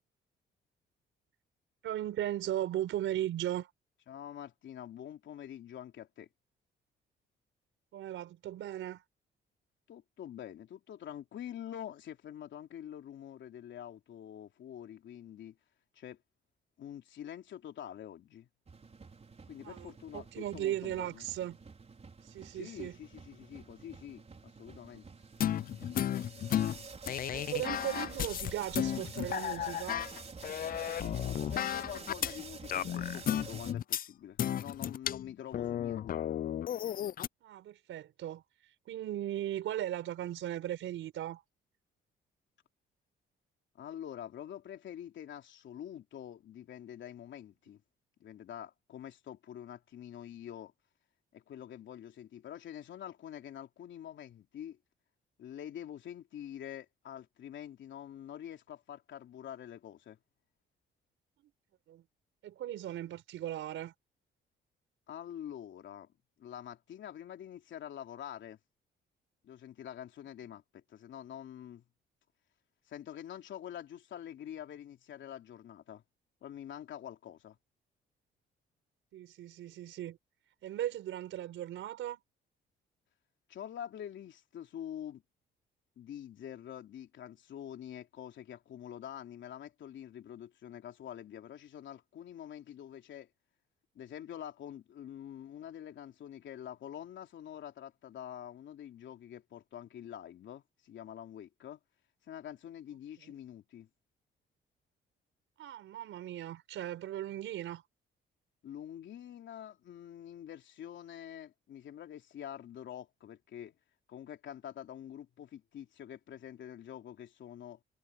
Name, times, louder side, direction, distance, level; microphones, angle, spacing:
voice 1, 1.8-3.7 7.9-9.0 19.6-21.6 22.2-23.0 27.3-30.0 37.4-38.4 38.9-41.4 61.9-62.0 62.4-63.9 79.1-80.2 80.6-82.2 103.2-103.3 105.6-107.8, right 12 dB, 80° right, 5.0 m, -37 dB
voice 2, 4.1-6.3 9.9-15.6 15.9-16.2 16.8-18.5 19.5-21.2 22.5-25.1 31.2-36.2 43.7-47.8 48.2-50.7 51.3-54.8 55.4-60.2 65.1-66.1 66.4-68.6 69.4-71.8 72.9-76.0 76.4-77.6 83.5-85.2 86.0-93.3 93.9-101.8 102.2-103.9 108.6-113.8 114.1-117.8, left 10 dB, 70° left, 3.4 m, -46 dB
sound 1, 18.7-33.7, right 4 dB, 30° right, 4.7 m, -49 dB
sound 2, 25.4-32.4 32.7-34.1 34.4-37.3, left 10 dB, 45° left, 0.4 m, -34 dB
cardioid pair, 90°, 20 cm